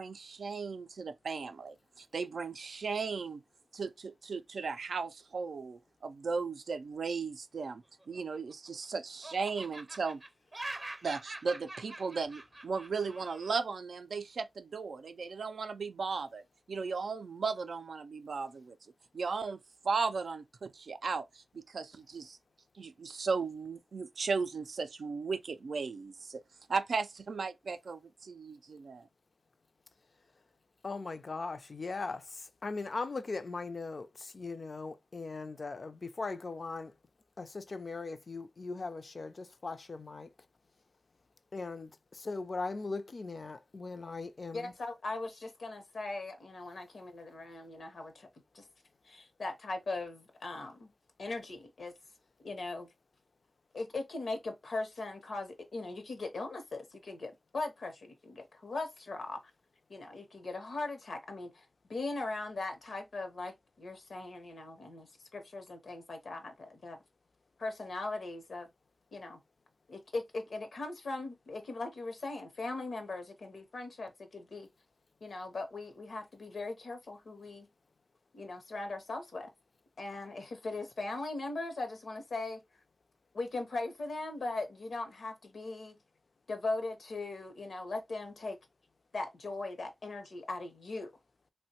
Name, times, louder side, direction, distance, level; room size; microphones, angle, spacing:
voice 1, 0.0-3.4 3.7-10.2 11.0-16.4 16.7-18.8 19.1-19.6 19.8-22.4 22.8-26.4 26.7-29.1, right 4 dB, 85° right, 0.3 m, -36 dB
Laughter, 8.0-8.9 9.2-13.6, right 2 dB, 35° right, 0.6 m, -45 dB
voice 2, 30.8-36.9 37.4-40.3 41.5-44.7, left 3 dB, 60° left, 0.4 m, -39 dB
voice 3, 44.5-48.3 48.5-48.6 49.0-50.9 51.2-51.9 52.4-52.9 53.7-59.4 59.9-67.0 67.6-68.7 69.1-69.4 69.9-74.7 75.2-77.7 78.3-79.5 80.0-82.6 83.3-86.0 86.5-88.6 89.1-91.1, left 2 dB, 85° left, 0.7 m, -39 dB
3.1 x 2.1 x 2.7 m
cardioid pair, 55°, 0 cm